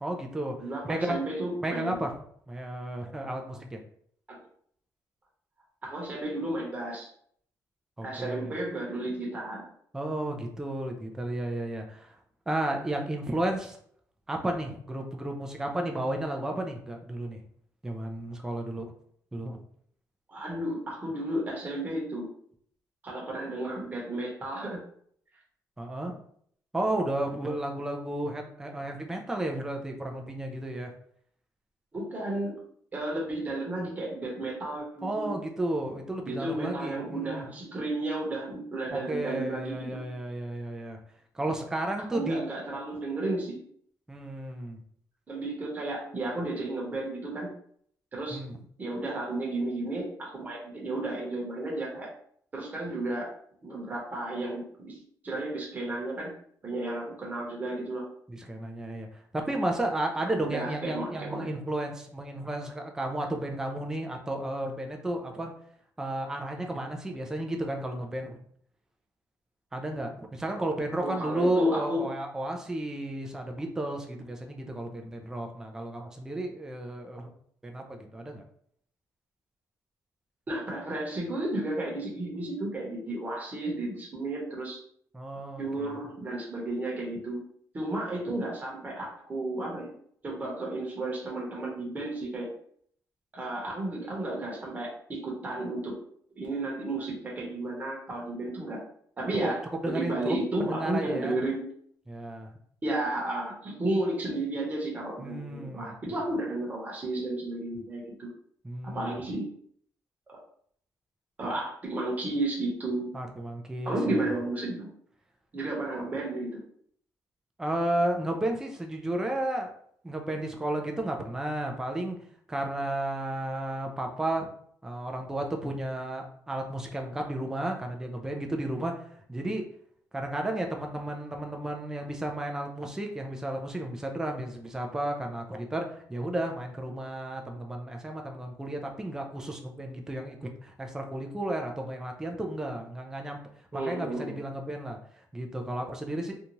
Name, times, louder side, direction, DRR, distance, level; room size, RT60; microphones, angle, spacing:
voice 1, 0.0-0.6 0.8-1.2 1.6-2.2 2.5-3.8 8.0-8.5 9.9-12.2 12.5-13.8 14.3-17.4 17.8-18.9 19.3-19.6 25.8-26.2 26.7-30.9 35.0-37.5 38.9-41.0 41.3-42.4 44.1-44.8 48.3-48.6 58.3-65.5 66.0-68.4 69.7-77.3 77.6-78.4 85.1-85.9 99.7-101.4 102.1-102.5 105.2-105.9 108.6-109.1 113.1-114.3 117.6-119.7 120.0-122.2 122.5-124.5 124.8-129.6 130.1-143.4 143.7-146.3, right 1 dB, 10° right, 2 dB, 0.4 m, -33 dB
voice 2, 0.6-2.0 4.3-4.4 5.8-7.1 8.0-9.7 20.3-22.3 23.0-24.8 31.9-32.5 32.9-35.3 36.2-40.0 42.1-43.6 45.3-47.5 48.1-48.4 48.8-52.1 52.5-53.3 53.6-55.0 55.2-56.3 56.6-58.1 60.2-61.5 71.0-72.0 80.5-84.8 85.6-87.4 87.7-89.9 90.2-92.5 93.3-95.9 96.4-98.8 99.2-99.6 99.8-101.6 102.8-108.3 108.8-109.5 110.3-110.4 111.4-113.1 113.8-114.9 115.5-116.6 143.7-144.3, right 1 dB, 25° right, -2 dB, 1.0 m, -33 dB
2.6 x 2.3 x 2.9 m, 0.63 s
cardioid pair, 135°, 7 cm